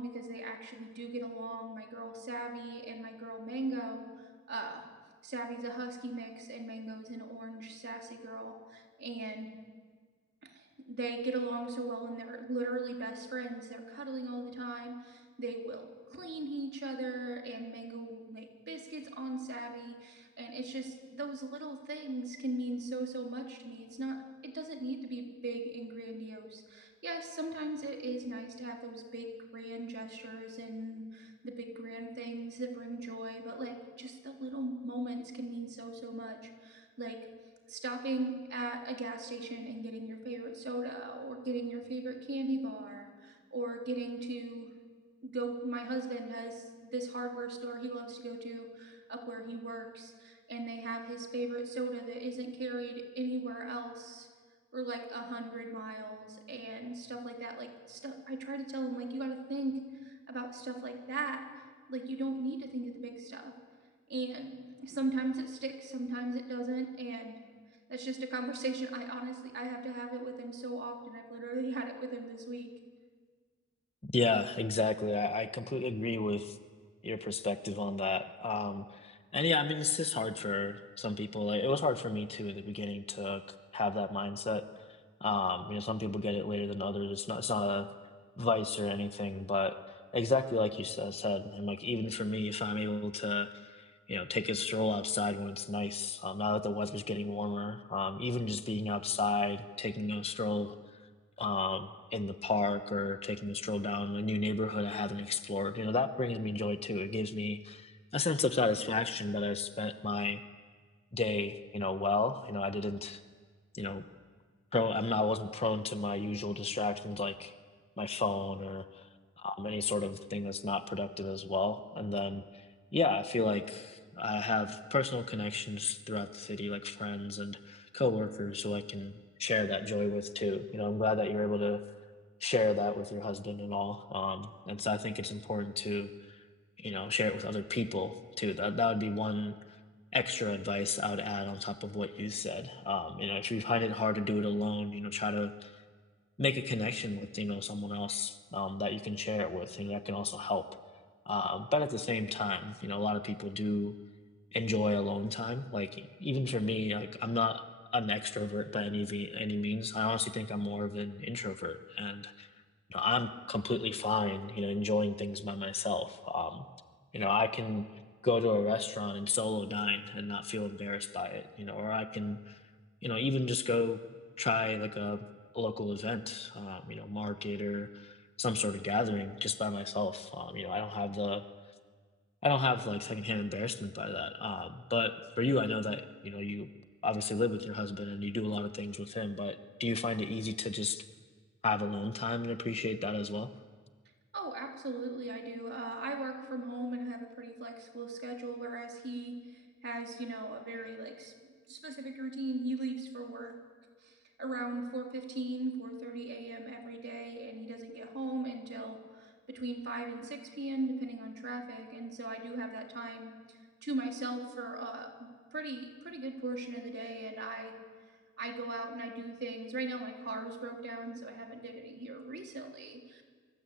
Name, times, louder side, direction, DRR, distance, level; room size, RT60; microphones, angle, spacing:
voice 1, 0.0-4.0 4.5-4.8 5.2-9.5 10.6-37.2 37.7-44.7 45.2-54.3 54.7-59.8 60.1-61.4 61.9-63.5 64.1-67.4 67.9-72.7 194.3-201.3 201.7-203.5 204.4-213.3 213.8-217.8 218.4-223.2, right 2 dB, 60° right, 2 dB, 3.8 m, -39 dB
voice 2, 74.0-76.6 77.0-83.4 83.7-84.7 85.2-87.9 88.4-100.8 101.4-110.4 111.1-113.2 113.7-114.0 114.7-117.5 118.0-119.1 119.4-122.4 122.9-129.1 129.4-131.8 132.4-136.4 136.8-139.5 140.1-145.8 146.4-150.7 151.3-153.9 154.5-157.6 157.9-162.5 162.9-166.7 167.1-167.8 168.2-172.6 173.0-174.0 174.4-175.2 175.5-181.4 182.4-186.7 187.0-191.0 191.6-193.5, left 3 dB, 30° left, 10 dB, 1.1 m, -33 dB
27.5 x 25.0 x 8.6 m, 1.5 s
head